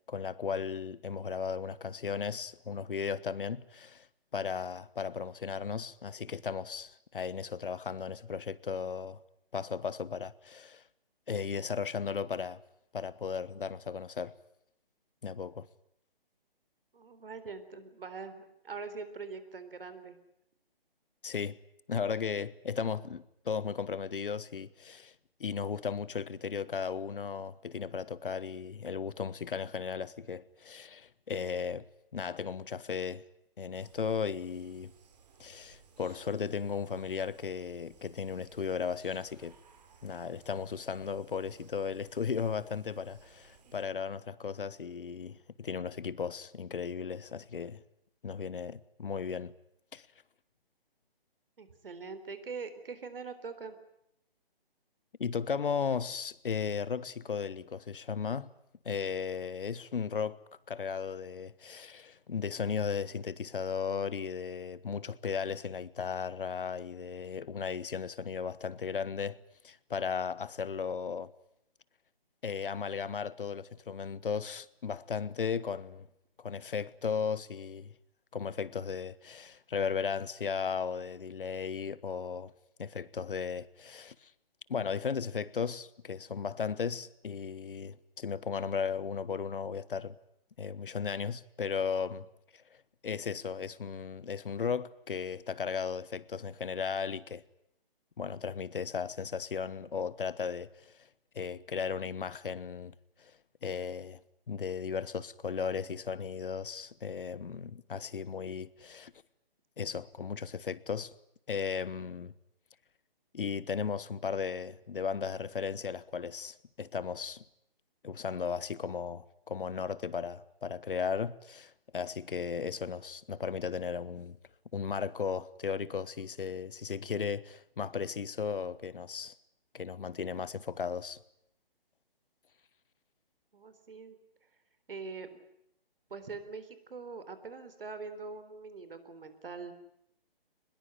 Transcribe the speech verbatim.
con la cual hemos grabado algunas canciones, unos videos también, para, para promocionarnos. Así que estamos en eso, trabajando en ese proyecto paso a paso para, eh, y desarrollándolo para, para poder darnos a conocer de a poco. Oh, vaya, entonces, vaya, ahora sí el proyecto en grande. Sí, la verdad que estamos todos muy comprometidos y, y nos gusta mucho el criterio de cada uno que tiene para tocar y el gusto musical en general, así que eh, nada, tengo mucha fe en esto y por suerte tengo un familiar que, que tiene un estudio de grabación, así que nada, le estamos usando, pobrecito, el estudio bastante para, para grabar nuestras cosas y, y tiene unos equipos increíbles, así que nos viene muy bien. Excelente. ¿Qué, qué género tocan? Y tocamos eh, rock psicodélico, se llama. Eh, es un rock cargado de, de sonidos de sintetizador y de muchos pedales en la guitarra y de una edición de sonido bastante grande para hacerlo, eh, amalgamar todos los instrumentos bastante con, con efectos y como efectos de reverberancia o de delay o efectos de bueno, diferentes efectos, que son bastantes, y si me pongo a nombrar uno por uno voy a estar eh, un millón de años, pero es eso, es un, es un rock que está cargado de efectos en general y que, bueno, transmite esa sensación o trata de eh, crear una imagen eh, de diversos colores y sonidos, eh, así muy, eso, con muchos efectos. Em, y tenemos un par de, de bandas de referencia, las cuales estamos usando así como, como norte para, para crear. Así que eso nos, nos permite tener un, un marco teórico, si se, si se quiere, más preciso, que nos, que nos mantiene más enfocados. Oh, sí. Eh, pues en México apenas estaba viendo un mini documental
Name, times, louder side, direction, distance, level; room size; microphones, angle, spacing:
voice 1, 0.1-4.1 4.3-9.2 9.5-10.8 11.3-12.6 12.9-14.3 15.2-15.7 21.2-21.6 21.9-25.1 25.4-31.8 32.1-33.2 33.6-34.9 35.4-39.5 40.0-47.8 48.2-49.5 49.9-50.1 55.2-58.5 58.8-60.4 60.7-69.4 69.6-71.3 72.4-76.1 76.4-77.9 78.3-82.5 82.8-84.3 84.7-90.1 90.6-92.3 93.0-97.4 98.2-100.9 101.3-103.3 103.6-104.2 104.5-109.1 109.8-111.1 111.5-112.3 113.3-117.4 118.0-124.4 124.7-129.3 129.7-131.2, left 6 dB, 60° left, 1.2 m, -36 dB
voice 2, 16.9-20.2 43.6-43.7 51.6-53.8 122.6-122.8 133.5-134.2 134.9-135.4 136.1-139.7, right 4 dB, 65° right, 3.9 m, -43 dB
sound 1, 33.7-43.8, right 6 dB, 45° right, 3.5 m, -61 dB
23.0 x 21.0 x 9.8 m
figure-of-eight pair, 155°, 30 cm